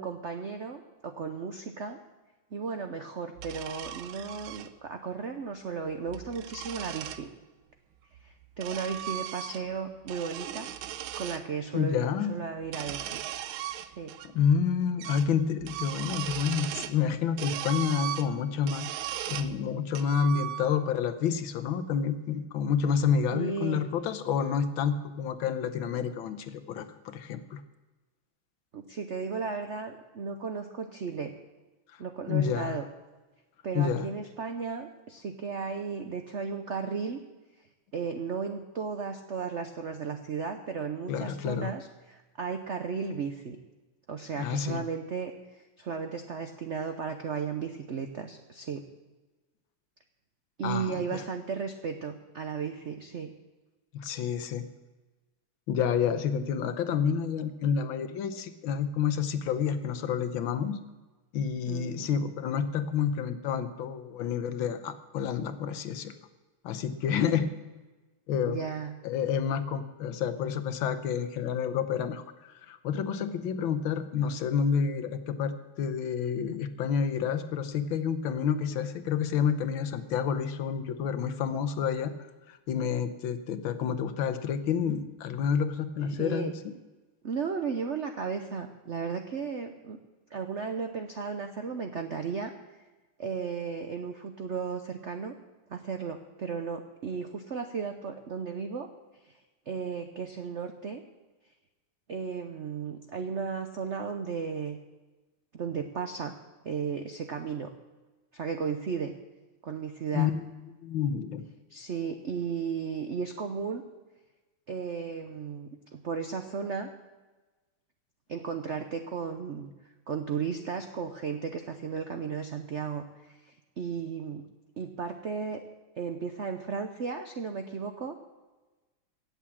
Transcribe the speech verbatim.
compañero o con música y bueno, mejor, pero no, a correr no suelo ir. Me gusta muchísimo la bici. Tengo una bici de paseo muy bonita con la que suelo ir, Ya. suelo ir a bici. Sí. Mm, ay, qué, inte- qué bueno, qué bueno. Sí, me imagino que en España es como mucho más, mucho más ambientado para las bicis, ¿o no? También como mucho más amigable con las Sí, rutas, o no es tanto como acá en Latinoamérica o en Chile, por acá, por ejemplo. si te digo la verdad, no conozco Chile, no, co- no he Ya, estado, pero aquí en ya. España sí que hay, de hecho hay un carril, eh, no en todas, todas las zonas de la ciudad, pero en muchas Claro, claro. zonas hay carril bici, o sea Ah, que sí. solamente, solamente está destinado para que vayan bicicletas, sí. Y Ah, hay ya. bastante respeto a la bici, sí. Sí, sí. Ya, ya, sí te entiendo. Acá también hay, en en la mayoría hay, ci- hay como esas ciclovías que nosotros les llamamos. Y Mm. sí, po, pero no está como implementado en todo el nivel de ah, Holanda, por así decirlo. Así que eh, Ya. eh, es más, com- o sea, por eso pensaba que en general en Europa era mejor. Otra cosa que te iba a preguntar, no sé en dónde vivirás, en qué parte de España vivirás, pero sé que hay un camino que se hace, creo que se llama el Camino de Santiago, lo hizo un youtuber muy famoso de allá, y me, te, te- te- como te gustaba el trekking, ¿alguna vez lo pensaste en hacer algo Sí. así? No, lo llevo en la cabeza. La verdad que mm, alguna vez lo he pensado en hacerlo, me encantaría eh, en un futuro cercano hacerlo, pero no. Y justo la ciudad po- donde vivo, eh, que es el norte, em, hay una zona donde, donde pasa eh, ese camino, o sea que coincide con mi ciudad. Mm, ya. Sí, y, y es común em, por esa zona encontrarte con, con turistas, con gente que está haciendo el Camino de Santiago. Y, y parte, empieza en Francia, si no me equivoco,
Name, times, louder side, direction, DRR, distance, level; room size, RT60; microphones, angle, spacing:
voice 1, 0.0-2.0 2.5-7.3 8.2-13.2 13.9-14.1 23.3-23.9 28.7-31.3 32.0-32.9 33.6-37.2 37.9-43.6 44.1-48.8 50.6-53.3 61.7-62.1 68.4-68.9 86.1-86.5 87.2-90.0 90.3-92.5 93.2-95.3 95.7-98.9 99.3-99.4 99.7-101.0 102.1-104.8 105.5-106.3 106.6-107.7 108.3-109.1 109.6-110.3 111.7-113.8 114.7-116.9 118.3-119.7 120.1-124.4 124.8-125.6 126.0-128.2, right 5 dB, 70° right, 6 dB, 0.6 m, -35 dB
sound 1, 3.4-4.7 5.9-7.2 8.1-9.8 10.0-11.4 12.6-14.3 14.6-14.7 15.0-15.3 15.6-17.0 17.4-19.5 19.9-20.9, right 12 dB, 85° right, 1.5 m, -38 dB
voice 2, 11.7-12.4 14.3-18.9 19.3-27.6 32.3-32.7 33.7-34.1 41.1-41.7 44.4-44.8 50.6-51.2 53.9-54.7 55.7-60.8 61.3-66.1 66.6-67.5 68.3-68.7 69.0-82.1 82.5-86.7 110.1-110.4 110.8-111.5, left 7 dB, 75° left, 10 dB, 1.6 m, -29 dB
17.0 x 7.3 x 7.4 m, 1.2 s
omnidirectional pair, 2.3 m